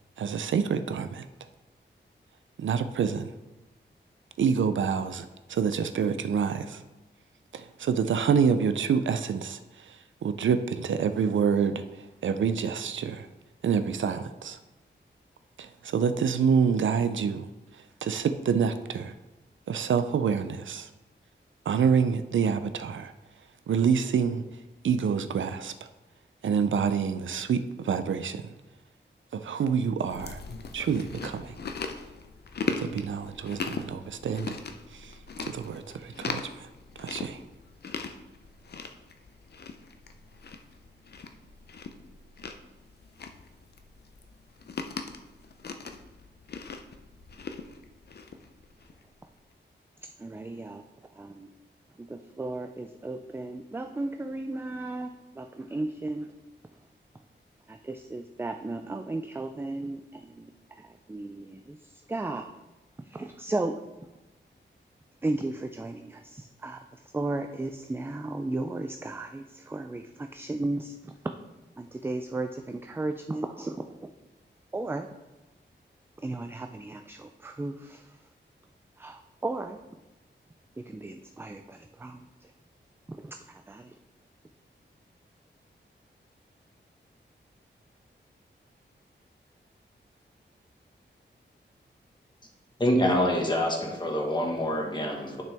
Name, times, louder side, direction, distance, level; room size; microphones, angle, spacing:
voice 1, 0.2-1.3 2.6-3.3 4.4-6.8 7.5-13.3 13.6-14.6 15.6-17.5 18.0-19.1 19.7-20.9 21.7-23.1 23.7-24.4 24.8-25.7 26.4-28.5 29.3-30.4 30.7-31.6 32.7-34.6 34.9-35.1 35.4-36.7 37.0-37.4, right 6 dB, 80° right, 0.5 m, -27 dB
Chewing mastication, 30.1-49.0, left 4 dB, 60° left, 0.6 m, -39 dB
voice 2, 50.2-50.8 51.2-51.5 52.0-55.1 55.4-56.3 57.7-60.5 60.8-61.8 62.1-62.5 63.1-63.8 65.2-66.8 67.1-71.3 71.8-74.1 74.7-75.1 76.2-78.0 79.0-79.8 80.8-82.2 83.1-83.9, right 2 dB, 10° right, 0.3 m, -35 dB
voice 3, 92.8-95.4, equal, 25° left, 1.4 m, -26 dB
10.5 x 5.9 x 3.5 m
wide cardioid pair, 160°, 19 cm